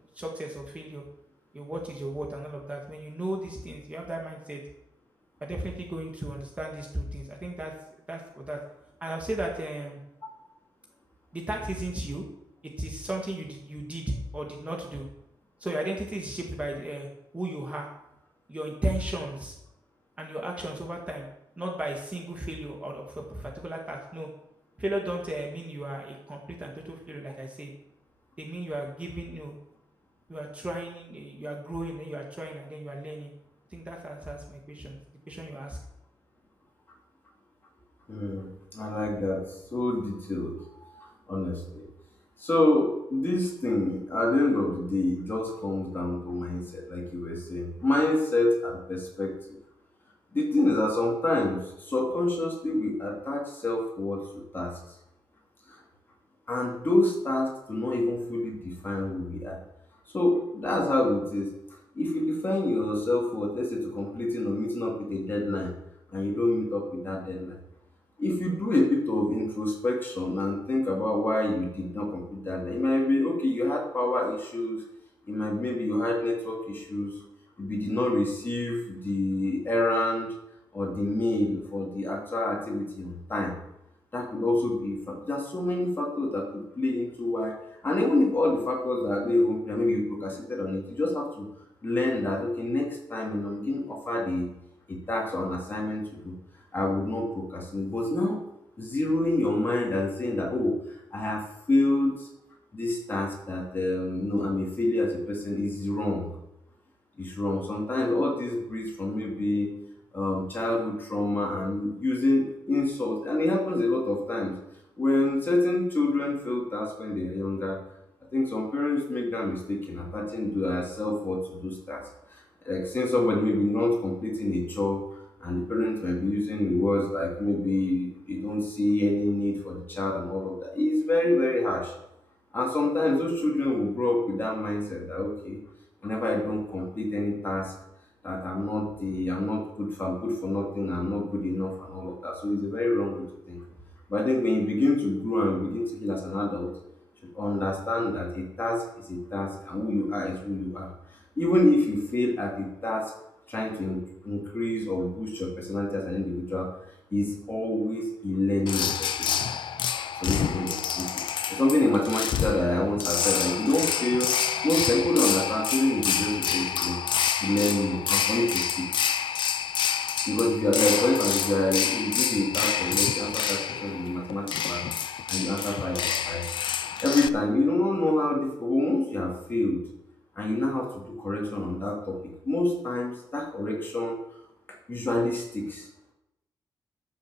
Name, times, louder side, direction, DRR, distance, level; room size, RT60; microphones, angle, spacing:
voice 1, 0.1-1.0 1.5-4.6 5.4-7.7 8.1-8.6 9.0-10.0 11.3-12.2 12.8-15.0 15.6-17.1 17.3-17.9 18.5-19.6 20.2-21.3 21.6-24.3 24.8-27.7 28.4-29.6 30.3-33.3 33.7-35.0 35.3-35.8, right 1 dB, 15° right, 0 dB, 1.8 m, -35 dB
voice 2, 38.1-41.9 42.4-49.6 50.3-54.2 54.5-54.7 55.7-55.8 56.5-59.6 60.1-61.5 61.9-65.7 66.1-67.5 68.2-74.8 75.3-77.1 77.6-80.3 80.7-83.5 84.1-87.5 87.8-91.5 91.8-94.5 94.9-96.4 96.7-98.4 98.8-100.8 101.1-102.3 102.7-106.3 107.2-109.8 110.1-114.5 115.0-117.8 118.3-122.0 122.3-131.9 132.5-135.6 136.0-137.7 138.2-143.6 144.1-146.7 147.3-150.9 151.4-153.1 153.5-156.7 157.1-159.4 160.2-161.2 161.5-164.3 164.6-167.0 167.4-168.9 170.2-174.8 175.3-176.4 177.0-179.8 180.3-184.2 184.9-185.9, left 2 dB, 25° left, -1 dB, 3.0 m, -27 dB
sound 1, 158.7-177.3, left 9 dB, 80° left, 0.5 m, -28 dB
12.5 x 6.5 x 7.4 m, 0.87 s
wide cardioid pair, 165°, 8 cm